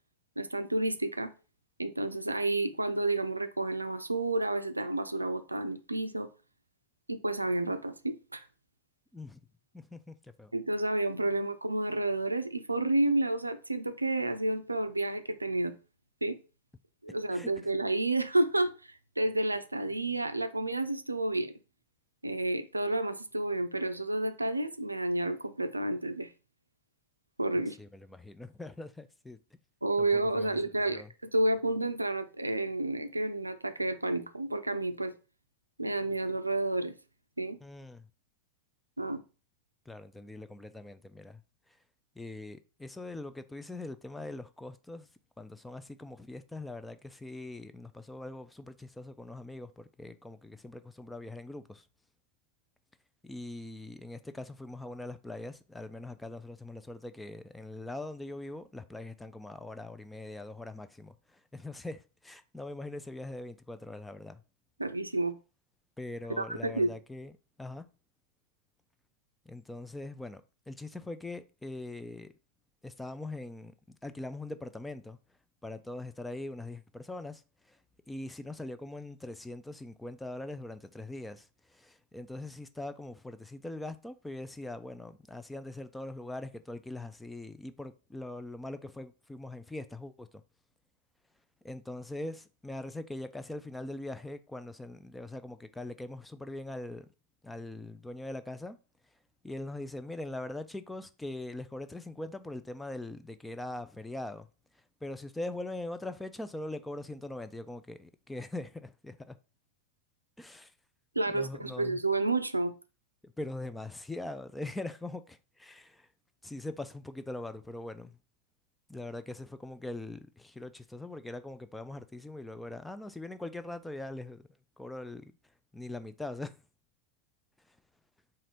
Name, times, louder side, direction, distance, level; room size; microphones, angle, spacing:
voice 1, 0.4-1.3 1.8-6.3 7.1-8.5 10.5-15.7 16.2-16.4 17.0-21.5 22.2-26.3 27.4-27.8 29.8-35.1 35.8-36.9 37.4-37.6 39.0-39.2 64.8-65.3 66.4-66.9 111.2-112.7, right 2 dB, 85° right, 0.4 m, -30 dB
voice 2, 9.7-10.5 17.3-17.5 27.7-29.4 30.0-31.1 37.6-38.1 39.9-41.4 41.7-41.8 42.2-45.1 45.4-51.9 53.2-64.4 66.0-67.3 67.6-67.9 69.5-72.3 72.8-75.2 75.6-77.8 78.1-90.4 91.6-97.1 97.4-98.8 99.4-104.5 104.7-109.4 110.4-110.7 111.3-112.0 113.2-116.1 116.4-118.2 118.9-124.5 124.8-125.3 125.7-126.6 127.7-127.8, left 2 dB, 5° left, 0.3 m, -42 dB
4.1 x 2.5 x 4.0 m
figure-of-eight pair, 90°, 0 cm